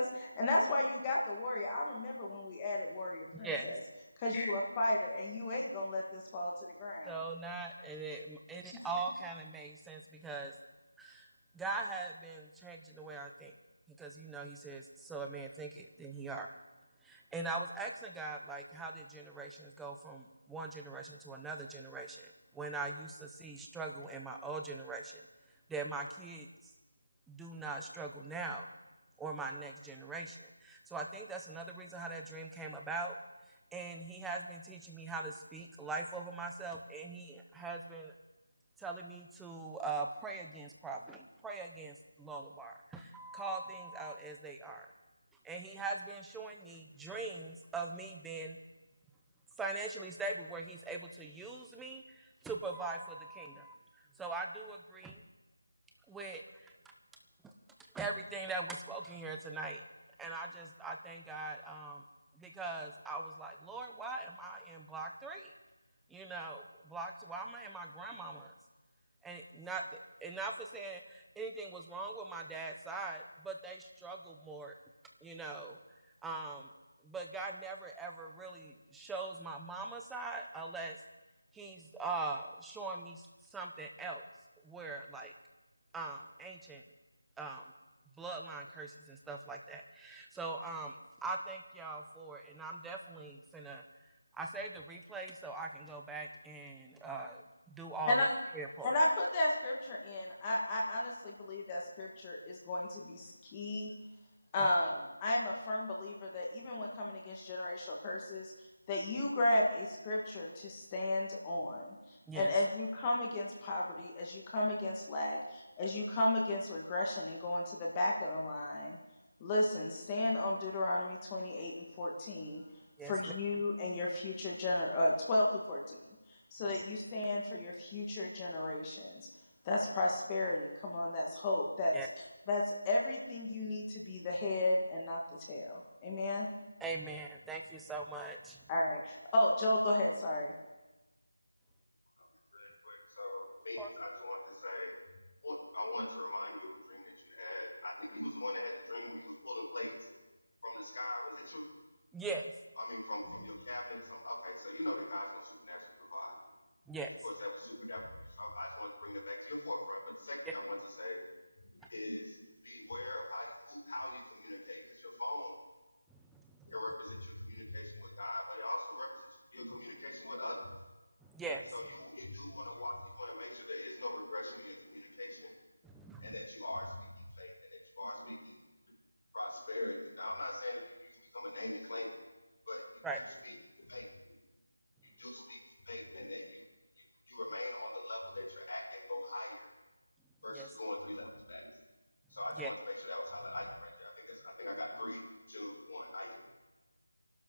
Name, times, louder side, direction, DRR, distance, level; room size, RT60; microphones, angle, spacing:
voice 1, 0.0-3.8 4.2-7.2 8.7-8.8 98.1-98.3 98.8-103.9 104.5-108.5 108.9-112.0 112.3-119.0 119.4-122.6 123.0-126.0 126.3-129.3 129.6-131.9 132.5-136.5 138.7-140.5, left 1 dB, 15° left, -2 dB, 1.6 m, -34 dB
voice 2, 3.3-3.8 7.0-10.5 11.0-11.3 11.5-13.5 13.9-16.5 17.0-25.3 25.7-26.7 27.3-28.7 29.2-33.2 33.7-38.1 38.8-44.9 45.4-48.6 49.6-55.2 56.1-56.7 57.4-57.5 57.9-59.8 60.2-62.0 62.4-65.5 66.1-68.5 69.2-74.7 75.2-75.8 76.2-76.7 77.0-81.0 81.5-84.2 84.6-85.3 85.9-86.8 87.4-87.6 88.2-93.8 94.3-98.3 98.5-99.0 104.6-104.7 112.3-112.5 123.0-123.1 126.7-126.8 131.9-132.1 136.8-138.6 143.8-143.9 152.1-152.5 156.9-157.1 166.3-166.7 171.2-171.7 175.8-176.4 183.0-183.2 190.5-190.7 192.6-192.7, right 3 dB, 5° right, 1 dB, 0.7 m, -42 dB
voice 3, 142.5-145.0 145.4-150.2 150.6-151.7 152.8-156.4 157.2-161.3 161.7-165.5 166.7-170.8 171.7-175.5 176.2-178.6 179.3-182.1 182.7-183.0 183.4-184.3 185.2-185.6 185.8-186.6 187.3-189.7 190.4-191.8 192.3-196.5, left 1 dB, 45° left, -4 dB, 6.2 m, -42 dB
24.0 x 12.0 x 3.9 m, 1.1 s
figure-of-eight pair, 175°, 0 cm